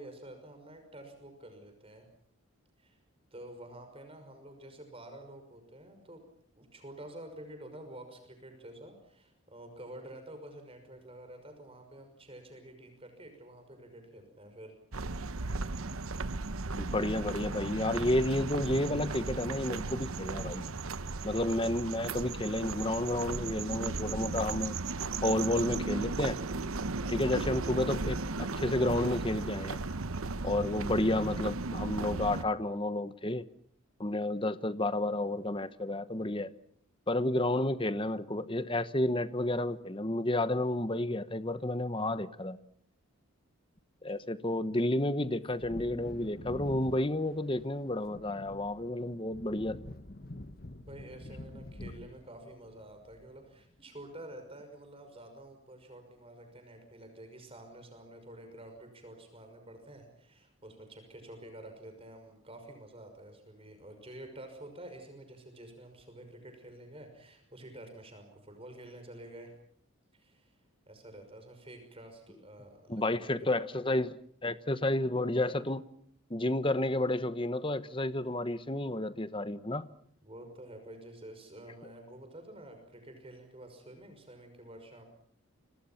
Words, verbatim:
ऐसा रहता है, हम ना एक टर्फ बुक कर लेते हैं, तो वहाँ पे ना हम लोग जैसे बारह लोग होते हैं, तो छोटा सा क्रिकेट होता है, बॉक्स क्रिकेट जैसा, कवर्ड रहता है, ऊपर से नेट वेट लगा रहता है, तो वहाँ पे हम छः छः की टीम करके एक वहाँ पे क्रिकेट खेलते हैं। फिर बढ़िया बढ़िया भाई यार, ये ये जो ये वाला क्रिकेट है ना, ये मेरे को भी खेलना है भाई। मतलब मैं मैं कभी खेला ही ग्राउंड ग्राउंड में खेल रहा हूँ, छोटा मोटा हम हॉल वॉल में खेल लेते हैं, ठीक है। जैसे हम सुबह तो एक अच्छे से ग्राउंड में खेल के आए हैं, और वो बढ़िया, मतलब हम लोग आठ आठ नौ नौ लोग थे, हमने दस दस बारह बारह ओवर का मैच लगाया, तो बढ़िया है। पर अभी ग्राउंड में खेलना है मेरे को, ऐसे नेट वगैरह में खेलना है। मुझे याद है मैं मुंबई गया था एक बार, तो मैंने वहाँ देखा था। ऐसे तो दिल्ली में भी देखा, चंडीगढ़ में भी देखा, पर मुंबई में मेरे को देखने में बड़ा मज़ा आया, वहाँ पे मतलब बहुत बढ़िया था भाई। ऐसे में ना खेलने में काफ़ी मज़ा आता है कि मतलब छोटा रहता है कि मतलब आप ज़्यादा ऊपर शॉट नहीं मार सकते, नेट भी लग जाएगी, सामने सामने थोड़े ग्राउंडेड शॉट्स मारने पड़ते हैं, उसमें छक्के चौके का रख लेते हैं हम, काफ़ी मज़ा आता है इसमें भी। और जो ये टर्फ होता है, इसी में जैसे जिसमें हम सुबह क्रिकेट खेलने गए, उसी टर्फ में शाम को फुटबॉल खेलने चले गए, ऐसा रहता है। फेक ग्रास भाई, फिर तो एक्सरसाइज एक्सरसाइज बॉडी, जैसा तुम जिम करने के बड़े शौकीन हो, तो एक्सरसाइज तो तुम्हारी इसी में ही हो जाती है सारी, है ना। वो तो है भाई, जैसे स- मैं वो बताया था ना, क्रिकेट खेलने के बाद स्विमिंग, स्विमिंग के बाद शाम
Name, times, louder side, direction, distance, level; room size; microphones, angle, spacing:
voice 1, 0.0-2.1 2.8-3.0 3.3-6.2 6.6-14.8 44.1-44.2 50.9-69.5 70.1-70.6 70.9-73.5 80.2-85.0, right 1 dB, 25° right, 5.9 m, -49 dB
sound 1, 14.9-32.4, right 3 dB, 70° right, 1.0 m, -36 dB
voice 2, 16.7-20.6 21.2-24.7 25.2-26.4 27.1-29.8 30.4-33.5 34.0-36.5 37.1-42.6 44.0-49.8 72.9-75.8 76.3-79.9, left 1 dB, 25° left, 1.1 m, -31 dB
Wind / Thunder, 45.4-53.7 54.0-54.1, left 1 dB, 40° left, 1.4 m, -47 dB
30.0 x 26.0 x 5.9 m
head